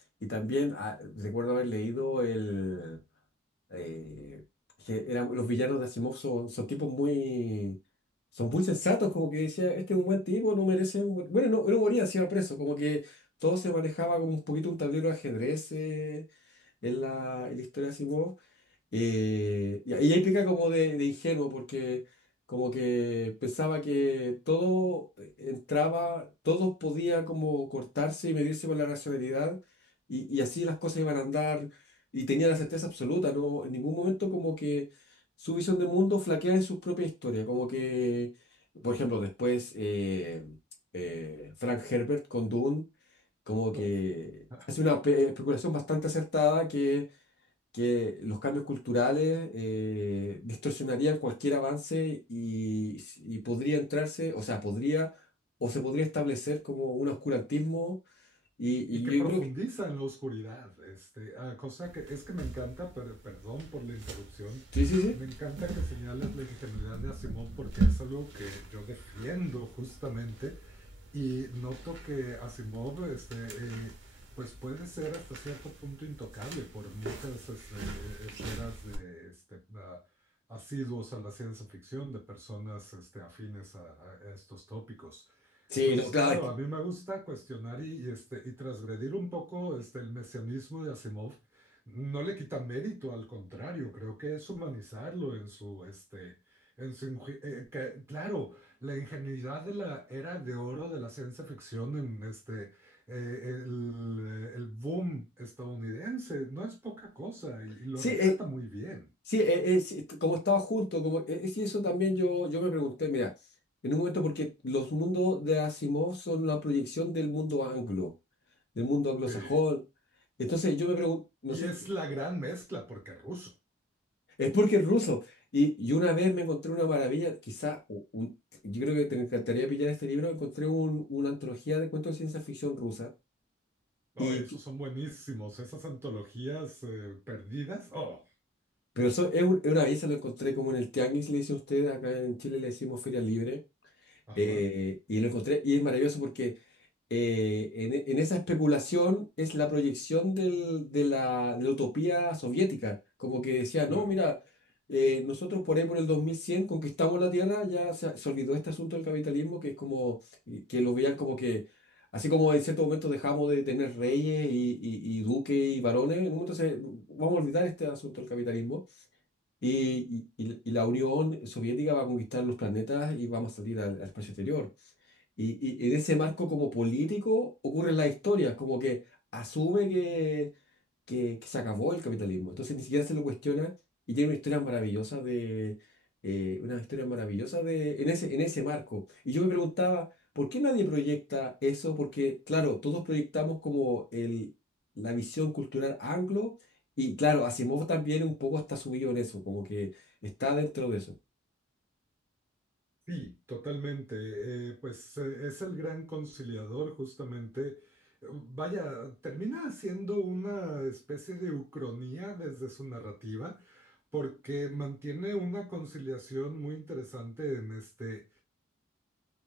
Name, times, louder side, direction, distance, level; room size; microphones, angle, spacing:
voice 1, 0.3-3.0 3.7-4.4 4.9-7.8 8.4-13.1 13.4-16.2 16.8-18.3 18.9-22.0 22.5-29.6 30.1-31.7 32.1-34.9 35.4-38.3 38.8-40.6 40.9-42.8 43.5-47.0 47.7-55.1 55.6-58.0 58.6-59.4 64.7-65.2 85.7-86.4 108.0-108.3 109.3-113.3 113.8-118.1 118.8-119.8 120.4-121.7 124.4-125.2 125.5-128.3 128.6-133.1 134.2-134.4 139.0-143.6 144.4-146.5 147.1-152.9 153.2-154.3 154.9-160.1 160.5-161.6 162.1-168.8 169.6-174.7 175.4-179.0 179.3-180.5 181.1-183.7 184.1-185.7 186.2-190.1 190.4-194.5 195.0-196.5 197.0-199.9 200.4-201.0, left 1 dB, 55° left, 0.6 m, -29 dB
voice 2, 58.9-64.6 65.1-80.0 80.5-85.6 85.8-109.1 119.3-119.6 121.5-123.5 134.1-138.2 144.3-144.7 153.9-154.1 203.1-218.4, right 1 dB, 15° right, 0.8 m, -39 dB
sound 1, 61.8-79.0, right 2 dB, 65° right, 0.5 m, -38 dB
2.2 x 2.2 x 3.0 m
head